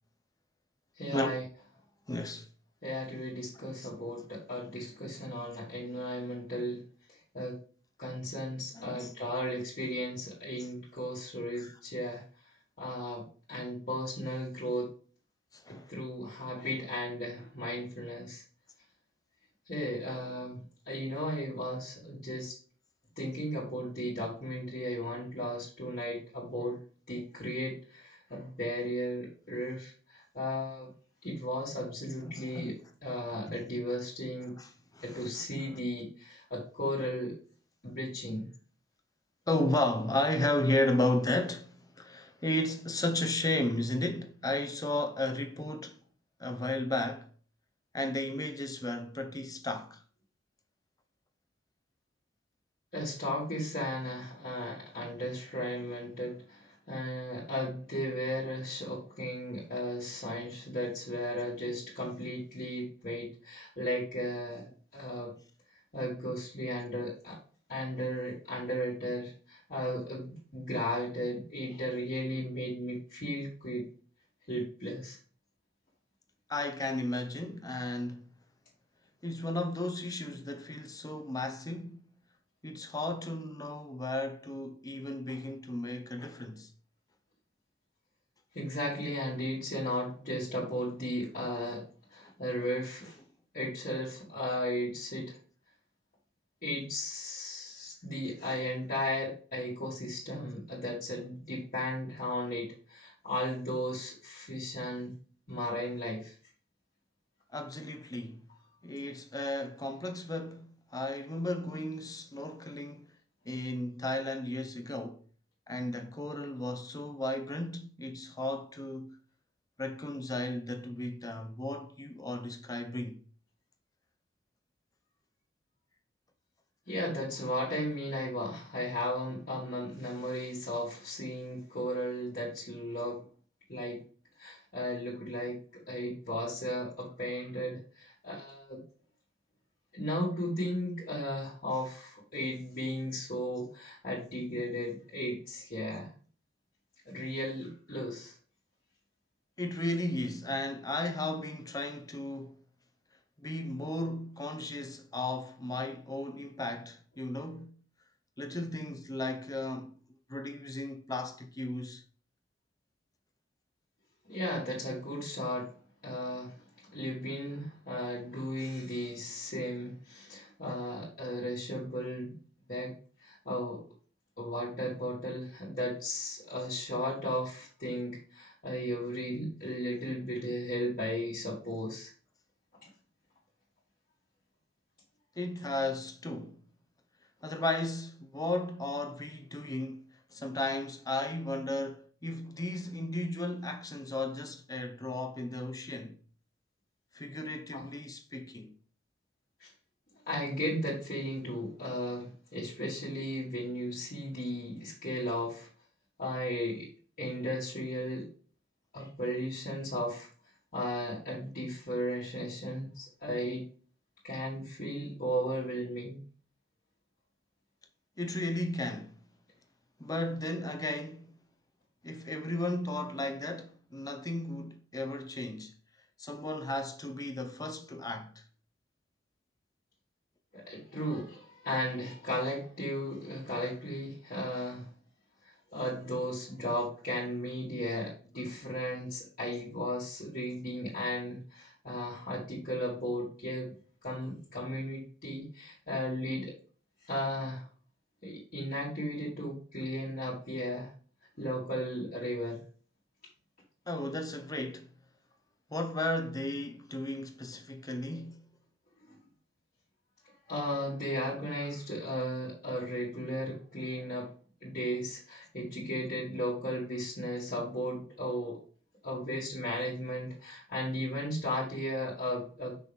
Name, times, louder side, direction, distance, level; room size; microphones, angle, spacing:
voice 1, 1.0-1.4 2.8-6.8 7.1-7.6 8.0-12.2 12.8-14.9 15.7-18.4 19.7-22.6 23.2-26.8 27.1-30.9 31.2-32.8 33.0-34.6 35.0-37.4 37.8-38.5 52.9-65.3 65.9-67.4 67.7-73.9 74.5-75.2 88.5-93.2 93.5-95.4 96.6-105.1 105.5-106.3 126.9-133.3 133.7-134.0 134.4-138.8 139.9-146.1 147.1-148.3 164.3-165.7 166.0-166.6 166.9-172.4 172.7-172.9 173.2-173.8 174.4-182.1 182.8-182.9 197.7-197.9 199.6-199.7 200.3-205.7 206.2-206.9 207.2-208.3 208.9-210.3 210.7-213.7 214.2-216.2 230.5-234.9 235.4-243.7 244.0-246.6 247.0-247.7 248.2-250.9 251.4-252.6 260.5-264.3 264.6-268.6 269.0-272.8, equal, 50° left, 2.2 m, -35 dB
voice 2, 2.1-2.5 8.7-9.1 11.6-11.8 15.5-15.9 32.2-32.8 33.5-33.6 34.6-35.8 39.5-46.0 46.4-47.3 47.9-50.0 76.5-78.3 79.2-82.0 82.6-86.7 107.5-108.4 108.8-113.1 113.5-115.2 115.7-119.2 119.8-123.2 149.6-152.5 153.4-157.7 158.4-159.9 160.3-162.0 185.4-186.6 187.4-190.0 190.3-196.2 197.1-198.7 209.0-209.1 218.2-219.1 220.0-221.3 222.0-225.7 226.2-228.3 253.9-254.9 255.7-258.4, left 1 dB, 20° left, 0.8 m, -34 dB
6.2 x 5.9 x 3.5 m
head